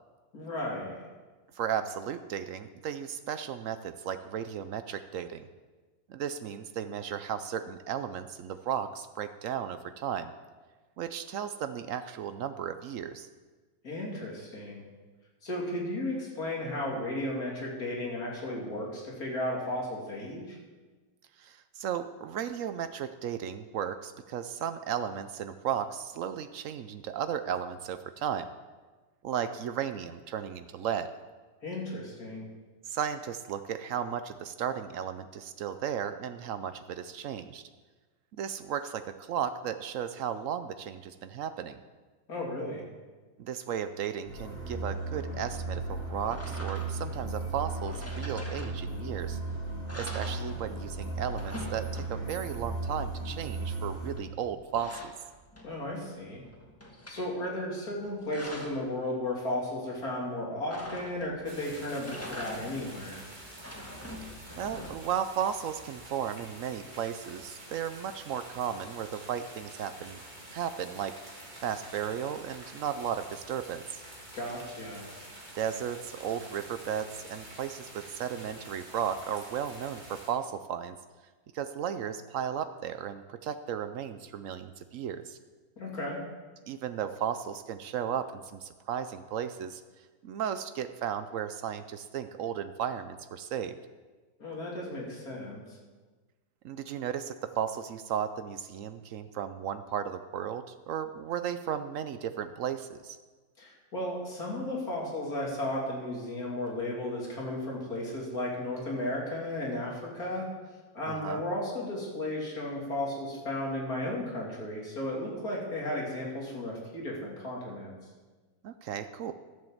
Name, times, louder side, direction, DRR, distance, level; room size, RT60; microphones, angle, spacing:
voice 1, 0.3-1.0 13.8-14.8 15.4-20.6 31.6-32.5 42.3-42.8 55.6-56.4 57.1-63.2 74.3-75.1 85.8-86.2 94.4-95.8 103.6-110.5 110.9-117.9, left 1 dB, 50° left, -3 dB, 3.2 m, -34 dB
voice 2, 1.6-5.5 6.1-10.3 11.0-13.3 21.4-28.5 29.2-31.1 32.9-37.6 38.4-41.8 43.4-49.4 50.0-55.1 64.6-70.2 70.5-71.1 71.6-74.0 75.5-81.0 81.5-85.4 86.7-89.8 90.2-93.8 96.6-103.2 111.1-111.4 118.6-119.3, right 8 dB, 80° right, 10 dB, 0.7 m, -35 dB
sound 1, 44.3-54.1, right 3 dB, 25° left, 5.1 m, -36 dB
sound 2, 46.3-47.2 47.9-49.1 49.5-49.6 49.9-50.9 51.2-52.5 54.2-55.9 56.3-57.3 57.9-58.9 60.7-61.5 61.9-63.0 63.4-65.2, left 1 dB, 10° left, 1.2 m, -44 dB
sound 3, 61.4-80.3, right 1 dB, 25° right, 2.7 m, -48 dB
13.0 x 7.7 x 7.2 m, 1.3 s
omnidirectional pair, 2.0 m